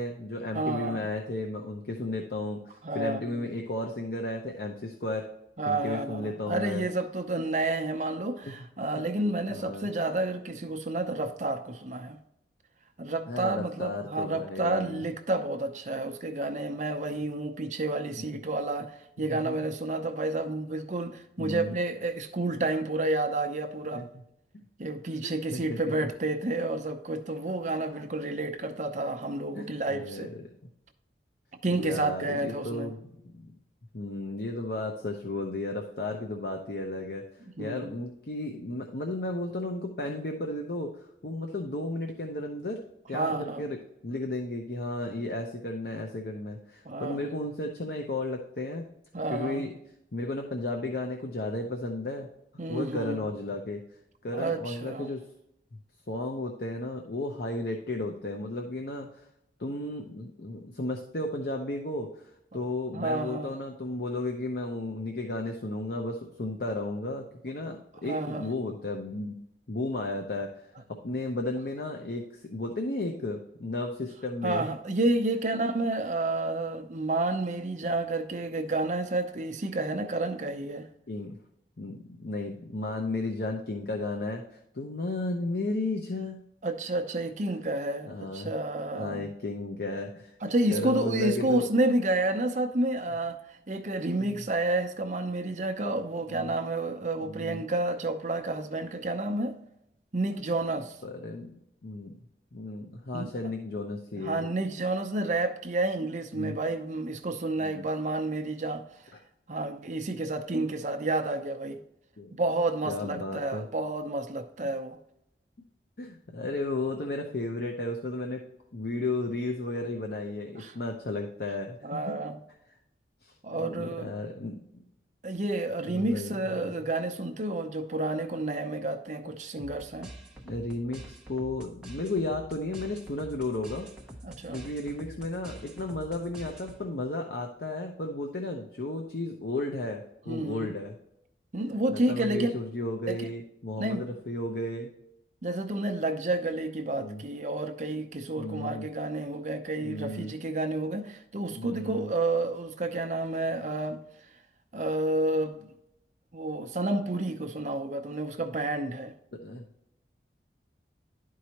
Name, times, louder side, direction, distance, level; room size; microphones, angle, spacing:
voice 1, 0.0-5.2 5.6-6.9 8.4-8.5 9.0-9.1 9.5-9.9 13.3-15.0 19.4-19.6 21.4-21.7 23.9-24.0 25.2-25.8 29.5-30.4 31.7-33.5 33.9-42.8 43.1-43.8 44.0-48.9 49.3-49.7 50.1-52.3 52.7-53.8 54.2-55.2 56.1-59.3 59.6-62.1 62.5-69.4 69.7-70.7 71.0-74.7 81.1-81.4 81.8-86.4 88.1-88.5 88.9-90.3 90.7-91.7 94.2-94.4 96.3-96.5 97.2-97.6 101.0-101.5 101.8-102.2 102.5-104.4 106.3-106.6 107.6-107.8 112.2-112.3 112.8-113.7 116.0-118.4 118.7-122.0 123.2-123.3 123.6-124.8 125.9-126.3 126.6-126.8 130.4-133.9 134.5-140.9 142.1-144.9 147.0-147.2 148.4-148.9 149.8-150.3 151.6-152.1 159.3-159.6, left 2 dB, 60° left, 0.7 m, -34 dB
voice 2, 0.5-1.1 2.8-3.5 5.6-12.2 13.0-24.0 24.8-30.3 31.6-32.9 37.6-37.9 43.1-43.6 46.8-47.3 49.1-49.6 52.6-53.2 54.3-55.1 62.9-63.5 68.0-68.5 74.4-80.9 86.6-89.3 90.4-99.5 100.1-101.0 103.1-103.3 104.2-109.0 109.5-111.8 112.3-115.0 120.6-120.8 121.8-122.4 123.4-124.1 125.2-130.1 134.2-134.6 140.3-140.8 141.5-142.5 143.1-143.3 143.8-144.1 145.4-154.0 154.7-155.7 156.3-159.1, right 2 dB, 45° right, 0.6 m, -30 dB
sound 1, 129.6-137.0, right 1 dB, 5° right, 0.8 m, -47 dB
11.5 x 4.7 x 2.9 m
head